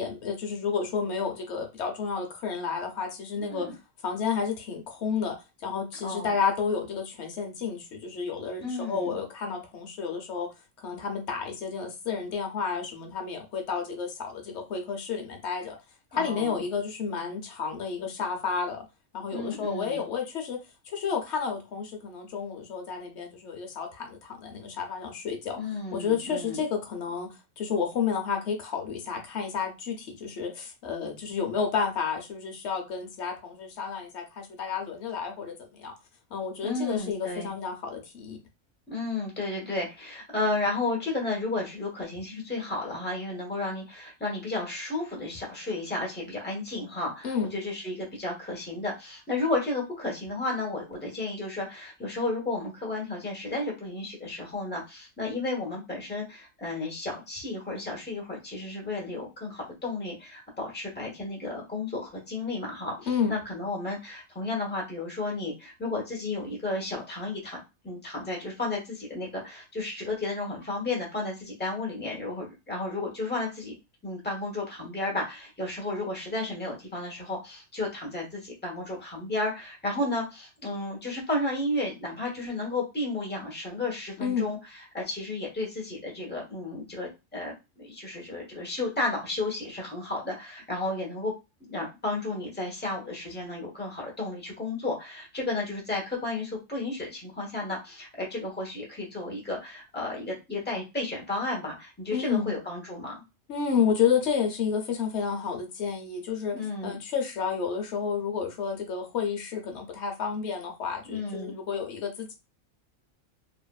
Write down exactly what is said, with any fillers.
就是如果说没有这个比较重要的客人来的话，其实那个房间还是挺空的，然后其实大家都有这个权限进去，就是有的时候我有看到同事有的时候可能他们打一些这个私人电话啊什么，他们也会到这个小的这个会客室里面待着，它里面有一个就是蛮长的一个沙发的，然后有的时候我也有我也确实确实有看到有同事可能中午的时候在那边就是有一个小毯子躺在那个沙发上睡觉，我觉得确实这个可能就是我后面的话可以考虑一下，看一下具体就是呃就是有没有办法，是不是需要跟其他同事商量一下，看是不是大家轮着来或者怎么样。嗯，我觉得这个是一个非常非常好的提议。嗯，对对对，呃，然后这个呢，如果是有可行性是最好了哈，因为能够让你让你比较舒服的小睡一下，而且比较安静哈，我嗯觉得这是一个比较可行的。那如果这个不可行的话呢，我我的建议就是说，有时候如果我们客观条件实在是不允许的时候呢，那因为我们本身嗯、呃小憩一会儿，小睡一会儿，其实是为了有更好的动力，呃保持白天那个工作和精力嘛哈。那嗯可能我们同样的话，比如说你如果自己有一个小躺椅躺，嗯，躺在就是放在自己的那个就是折叠的那种很方便的，放在自己单屋里面，如果然后如果就放在自己嗯办公桌旁边儿吧，有时候如果实在是没有地方的时候，就躺在自己办公桌旁边儿，然后呢，嗯，就是放上音乐，哪怕就是能够闭目养神个十分嗯钟，呃，其实也对自己的这个嗯这个呃就是这个这个休大脑休息是很好的，然后也能够让帮助你在下午的时间呢有更好的动力去工作。这个呢，就是在客观因素不允许的情况下呢，呃，这个或许也可以作为一个呃一个一个待备选方案吧。你觉得这个会嗯。有帮助吗？嗯，我觉得这也是一个非常非常好的建议，就是，呃，嗯确实啊，有的时候如果说这个会议室可能不太方便的话，就就是嗯如果有一个自己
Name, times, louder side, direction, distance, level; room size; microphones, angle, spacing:
voice 1, 0.0-3.7 4.0-5.4 5.6-10.5 10.8-15.8 16.1-18.8 19.1-20.6 20.9-25.6 25.9-27.3 27.6-35.9 36.3-38.4 47.2-47.6 63.1-63.3 84.2-84.5 102.1-102.5 103.5-106.6 106.8-112.3, left 6 dB, 60° left, 1.0 m, -31 dB
voice 2, 3.4-3.7 6.0-6.4 8.6-9.2 16.1-16.6 19.3-20.0 25.5-26.6 36.6-37.5 38.9-67.6 67.8-73.7 74.0-91.3 91.7-103.2 106.5-107.0 111.1-111.6, left 2 dB, 10° left, 0.9 m, -33 dB
2.9 x 2.4 x 2.3 m
omnidirectional pair, 1.4 m